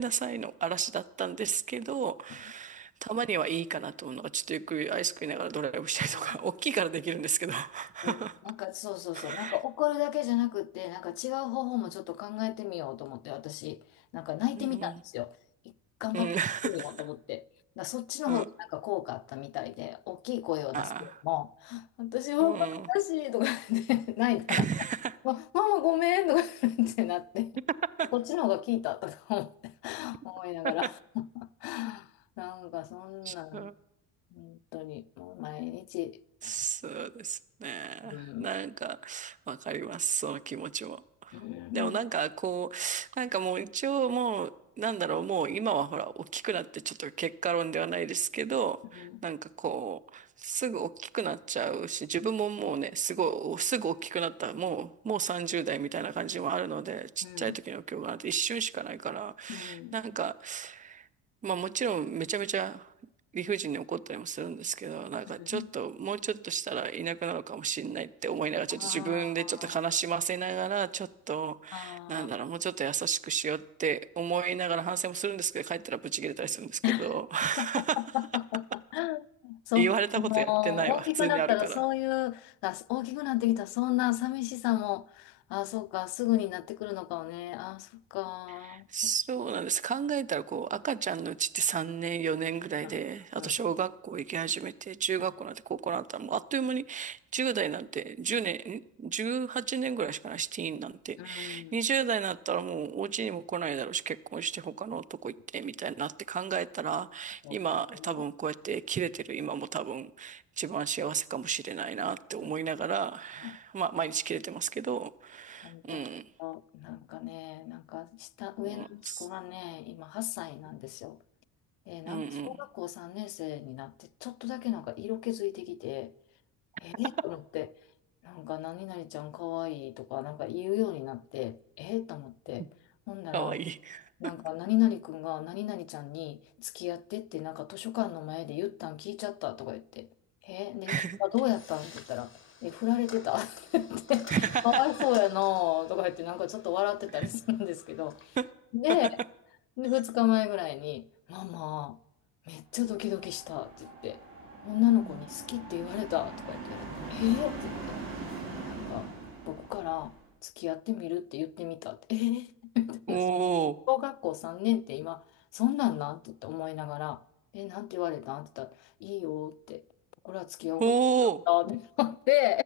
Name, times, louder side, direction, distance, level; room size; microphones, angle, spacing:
voice 1, 0.0-8.4 9.1-9.6 14.6-14.9 16.1-16.9 18.3-18.5 20.7-21.2 22.4-22.9 24.5-25.2 28.0-28.1 30.6-30.9 33.2-33.7 36.4-41.4 41.7-61.1 61.4-62.9 63.3-78.0 79.8-81.8 88.6-116.3 118.6-119.3 122.1-122.6 133.3-134.3 140.9-141.2 144.3-144.8 147.1-147.3 148.4-148.5 163.1-163.8 170.8-171.4, right 7 dB, 20° right, 0.3 m, -32 dB
voice 2, 8.5-13.8 14.1-15.3 16.0-16.3 16.6-17.4 17.8-24.7 25.2-27.5 28.1-32.1 32.4-33.7 34.3-36.2 36.4-36.5 38.0-38.5 41.3-42.0 49.0-49.1 57.2-57.6 59.5-60.0 65.4-65.7 68.8-69.7 71.7-72.3 76.8-77.1 77.6-88.8 92.8-92.9 93.4-93.5 101.2-101.8 107.5-107.6 108.0-108.2 113.4-113.6 115.6-116.1 116.4-121.2 121.9-126.1 126.8-127.7 128.2-132.6 133.1-133.6 134.2-140.1 140.4-140.9 141.2-142.3 142.6-144.3 144.6-148.2 148.7-149.1 149.8-152.0 152.5-154.2 154.6-158.0 158.5-159.1 159.5-160.1 160.4-162.5 162.8-163.2 163.9-165.2 165.5-167.2 167.5-168.7 169.0-169.8 170.2-170.9 171.5-172.6, left 18 dB, 60° left, 0.5 m, -32 dB
sound 1, 141.3-148.4, left 6 dB, 25° left, 1.2 m, -49 dB
sound 2, 152.8-160.2, right 3 dB, 80° right, 4.8 m, -42 dB
13.5 x 7.2 x 6.9 m
hypercardioid pair, 65°, 46 cm